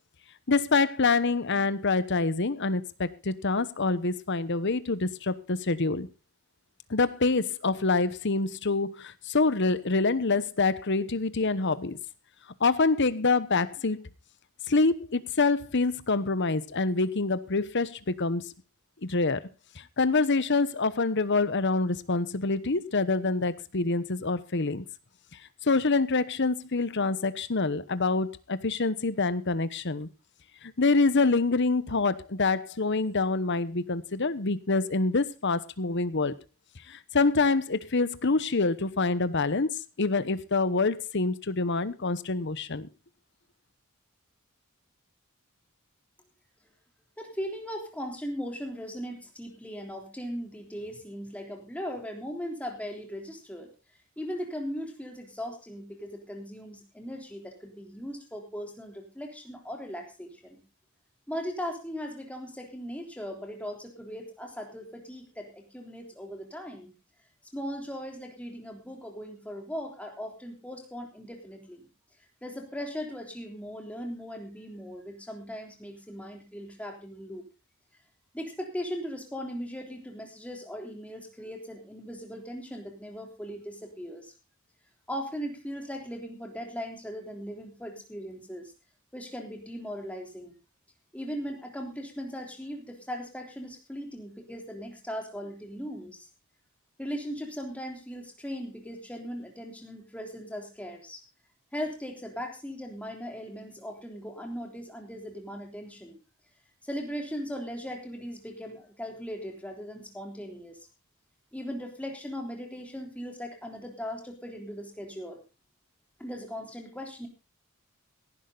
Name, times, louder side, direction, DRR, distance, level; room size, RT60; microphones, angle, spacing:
voice 1, 0.5-6.1 6.9-12.0 12.6-14.0 14.7-18.4 19.0-19.4 19.8-24.8 25.7-30.1 30.6-36.3 36.9-39.7 40.0-42.9, left 3 dB, 55° left, 15 dB, 1.0 m, -26 dB
voice 2, 47.2-53.7 54.2-60.6 61.3-66.9 67.5-71.9 72.4-77.4 78.3-84.3 85.1-88.7 89.1-90.5 91.1-96.3 97.0-101.2 101.7-106.2 106.8-110.8 111.5-115.4 116.2-117.3, equal, 5° left, 2 dB, 3.4 m, -38 dB
17.5 x 11.0 x 3.9 m, 0.30 s
head